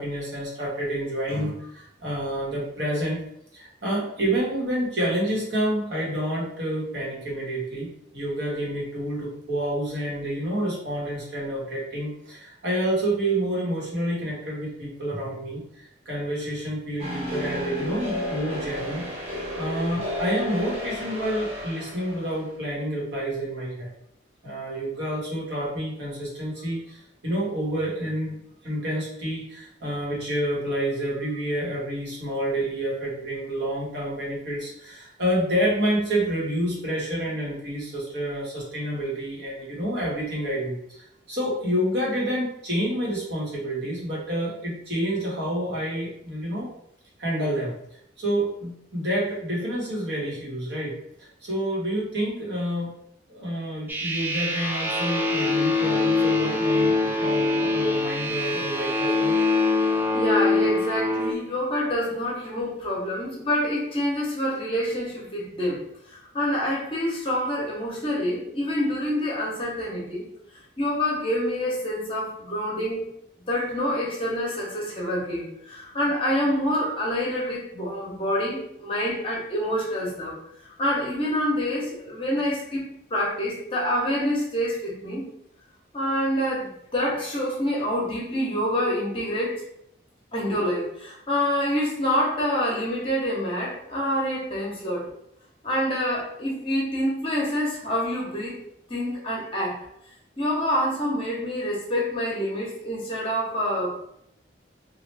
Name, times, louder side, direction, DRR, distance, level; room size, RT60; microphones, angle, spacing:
voice 1, 0.0-3.2 3.5-19.3 19.6-23.9 24.4-28.3 28.6-46.7 47.2-47.7 48.2-51.0 51.4-52.9 53.3-59.4, right 1 dB, 65° right, -5 dB, 1.2 m, -28 dB
sound 1, 17.0-22.3, left 1 dB, 35° right, 0.9 m, -32 dB
sound 2, 53.9-61.3, left 3 dB, 10° right, 0.3 m, -23 dB
voice 2, 60.1-70.3 70.8-73.1 73.5-80.4 80.6-85.2 85.9-89.6 90.3-95.1 95.6-98.6 98.9-99.8 100.4-104.0, equal, 30° left, -4 dB, 0.7 m, -27 dB
3.0 x 2.3 x 3.2 m, 0.75 s
head